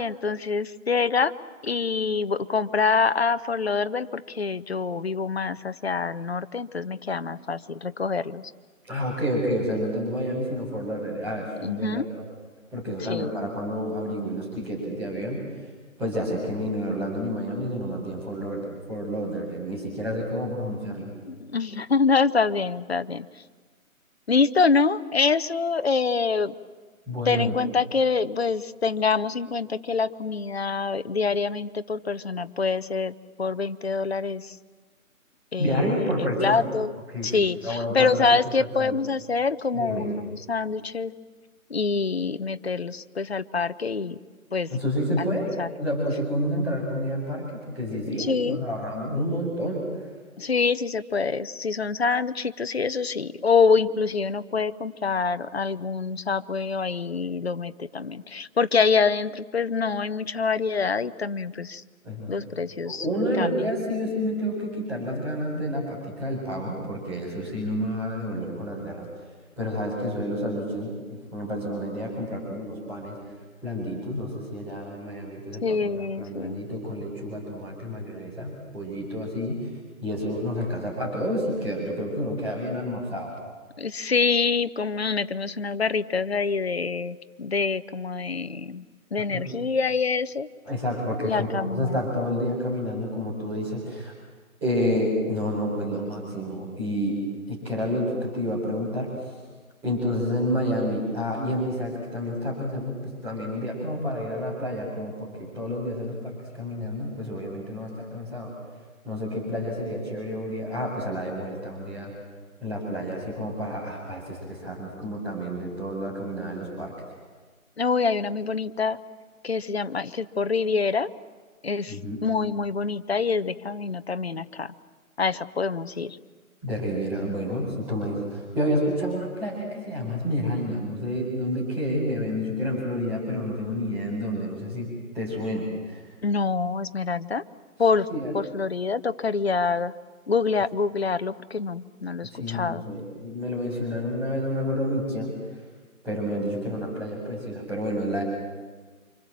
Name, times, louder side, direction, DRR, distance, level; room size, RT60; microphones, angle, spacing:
voice 1, 0.0-1.3 1.6-8.4 11.6-12.1 13.1-13.3 21.2-23.3 24.3-26.5 27.3-34.5 35.5-36.9 37.2-41.1 41.7-44.2 44.5-44.7 45.2-45.7 48.2-48.6 50.4-61.8 62.3-63.0 63.4-63.6 75.6-76.6 83.8-88.8 89.1-90.5 91.2-92.0 117.8-119.0 119.4-121.1 121.6-122.0 122.2-124.7 125.2-126.2 136.2-137.4 137.8-138.1 138.3-139.9 140.3-142.8, left 5 dB, 45° left, 12 dB, 0.8 m, -25 dB
voice 2, 8.9-12.2 12.7-15.7 16.0-21.1 27.1-27.6 35.6-36.7 37.1-38.2 38.6-38.9 39.7-40.1 44.7-49.9 62.0-62.5 62.8-69.1 69.6-73.2 73.6-79.7 80.0-83.3 89.3-89.4 90.6-94.1 94.6-97.2 97.5-99.3 99.8-108.5 109.0-112.1 112.6-116.9 121.9-122.2 126.6-136.1 138.1-138.3 142.3-145.3 146.0-148.2, equal, 5° right, -9 dB, 4.2 m, -29 dB
29.0 x 25.0 x 7.5 m, 1.4 s
figure-of-eight pair, 165°, 42 cm